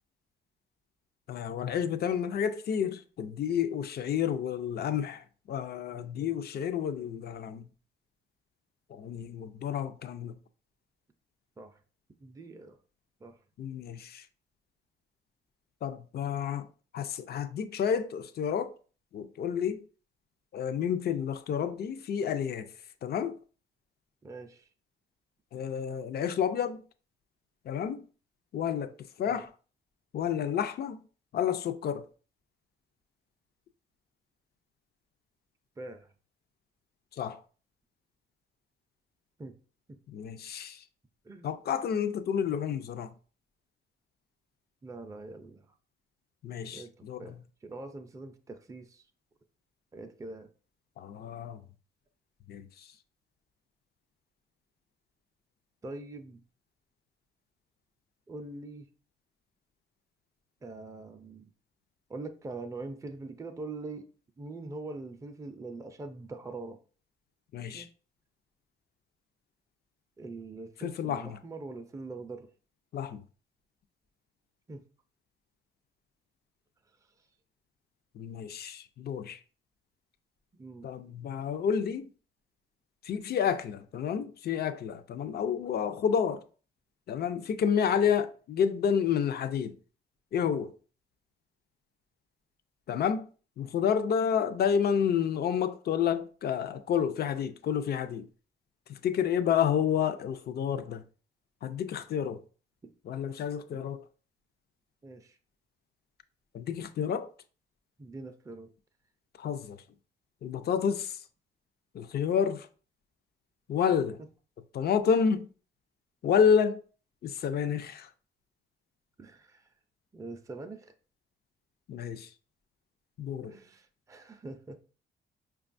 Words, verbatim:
آه، والعيش بيتعمل من حاجات كتير، الدقيق والشعير والقمح، آه، الدقيق والشعير وال آه، يعني والذرة والكلام ده. صح. دي صح. ماشي. طب آه، هس... هديك شوية اختيارات وتقول لي آه، مين في الاختيارات دي في ألياف، تمام؟ ماشي. آه، العيش الأبيض، تمام، ولا ماشي. التفاح، ولا اللحمة، ولا السكر؟ فاهم. صح. ماشي. توقعت إن أنت تقول اللحوم بصراحة. لا لا يلا. هي ماشي دورك. التفاح عشان هو أصلا بيستخدم في التخسيس، حاجات كده. آه ماشي. طيب قول لي. آم، أقول لك على نوعين فلفل كده، تقول لي مين هو الفلفل الأشد حرارة. ماشي. ماشي. الفلفل الفلفل الأحمر. الأحمر ولا الفلفل الأخضر؟ الأحمر. ماشي دوري. مم. طب قول لي، في في أكلة، تمام، في أكلة، تمام، أو خضار، تمام، في كمية عالية جدا من الحديد، إيه هو؟ تمام. الخضار ده دايما أمك تقول لك آه، كله فيه حديد، كله فيه حديد. تفتكر إيه بقى هو الخضار ده؟ هديك اختيارات ولا مش عايز اختيارات؟ ماشي. هديك اختيارات. ادينا اختيارات. تهزر. البطاطس، الخيار، ولا الطماطم، ولا السبانخ؟ السبانخ. ماشي دورك.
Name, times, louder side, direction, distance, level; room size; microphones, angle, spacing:
voice 1, 1.3-7.7 8.9-10.3 13.6-14.3 15.8-16.7 16.9-18.7 19.1-19.8 20.5-22.7 23.0-23.4 25.5-26.8 27.7-28.0 28.5-28.9 29.2-29.5 30.1-31.0 31.3-32.1 37.1-37.4 40.1-40.8 41.4-43.1 46.4-47.3 51.0-51.6 52.5-52.9 67.5-67.9 70.8-71.4 72.9-73.2 78.1-79.4 80.8-82.1 83.0-86.4 87.1-89.7 90.3-90.7 92.9-93.3 93.6-98.3 98.9-101.0 101.6-102.4 103.1-104.0 106.5-107.3 109.4-109.8 110.4-111.2 111.9-112.7 113.7-114.2 114.7-115.5 116.2-116.8 117.2-118.1 121.9-122.3 123.2-123.6, left 8 dB, 55° left, 0.5 m, -30 dB
voice 2, 12.2-12.8 13.2-13.4 24.2-24.7 29.2-29.5 35.8-36.1 39.4-39.5 39.9-40.0 41.2-41.5 44.8-45.6 46.7-49.0 49.9-50.5 55.8-56.4 58.3-58.9 60.6-61.5 62.1-64.1 64.4-66.8 67.6-67.9 70.2-72.5 74.7-74.8 80.5-80.9 103.7-103.8 105.0-105.4 108.0-108.7 119.2-119.6 120.1-120.9 123.4-124.8, right 3 dB, 15° right, 0.5 m, -43 dB
5.1 x 2.3 x 2.5 m
cardioid pair, 90°, 20 cm